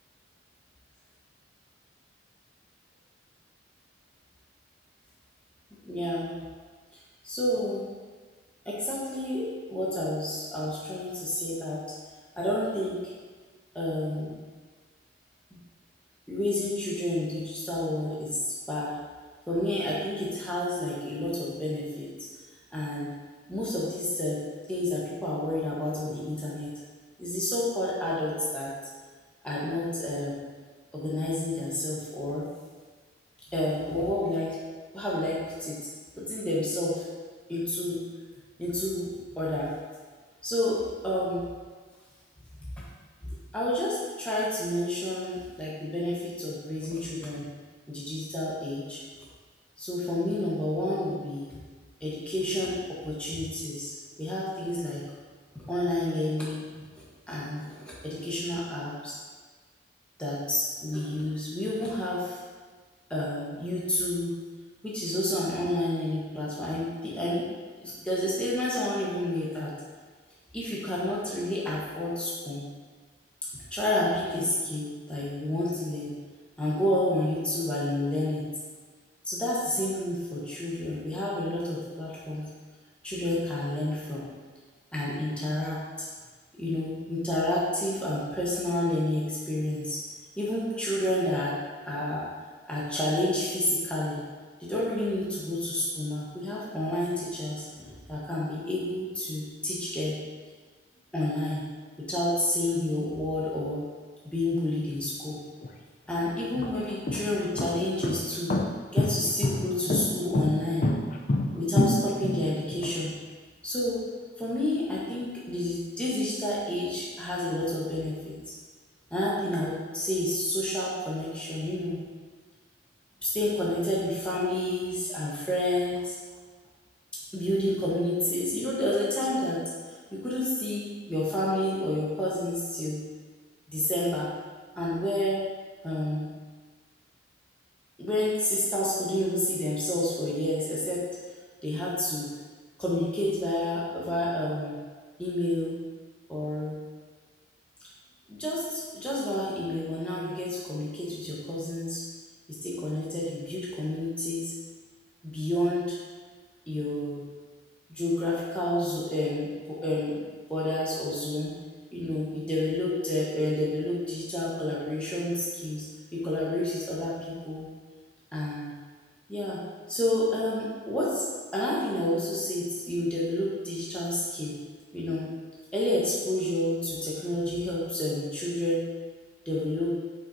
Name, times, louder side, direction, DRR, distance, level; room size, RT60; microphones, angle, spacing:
voice 1, 5.9-6.3 6.9-7.9 8.6-11.8 12.4-13.1 13.7-14.3 15.5-15.6 16.3-19.0 19.5-22.1 22.7-23.1 23.5-26.7 27.2-28.7 29.4-30.4 30.9-32.5 33.5-34.6 34.9-35.8 36.2-37.1 37.5-38.0 38.6-39.7 40.4-41.5 43.2-47.5 47.9-49.0 49.8-51.6 52.0-55.0 55.5-56.7 57.0-59.2 60.2-62.4 63.1-64.3 64.8-67.5 67.8-69.7 70.5-72.7 73.7-76.2 76.6-78.5 79.2-82.4 83.0-84.3 84.9-86.1 86.5-90.0 90.4-91.6 91.8-92.3 92.7-94.2 94.6-100.2 101.1-101.7 102.1-103.8 104.2-105.4 106.1-108.5 108.9-110.9 111.5-113.1 113.6-114.0 114.4-118.5 119.1-122.0 123.2-126.2 127.3-133.0 133.7-134.3 134.7-135.5 135.8-136.3 138.0-141.1 141.6-142.3 142.8-144.8 145.2-145.8 146.3-146.8 148.3-152.0 152.6-154.5 155.2-156.0 156.7-157.2 157.9-160.2 160.5-161.6 161.9-165.9 166.1-167.7 168.3-168.8 169.3-171.2 171.5-174.6 174.9-175.3 175.7-178.8 179.4-179.9, left 1 dB, 5° left, -7 dB, 1.2 m, -30 dB
sound 1, 105.6-105.7 106.4-112.9, left 2 dB, 45° left, 0.5 m, -27 dB
7.1 x 5.4 x 2.7 m, 1.4 s
head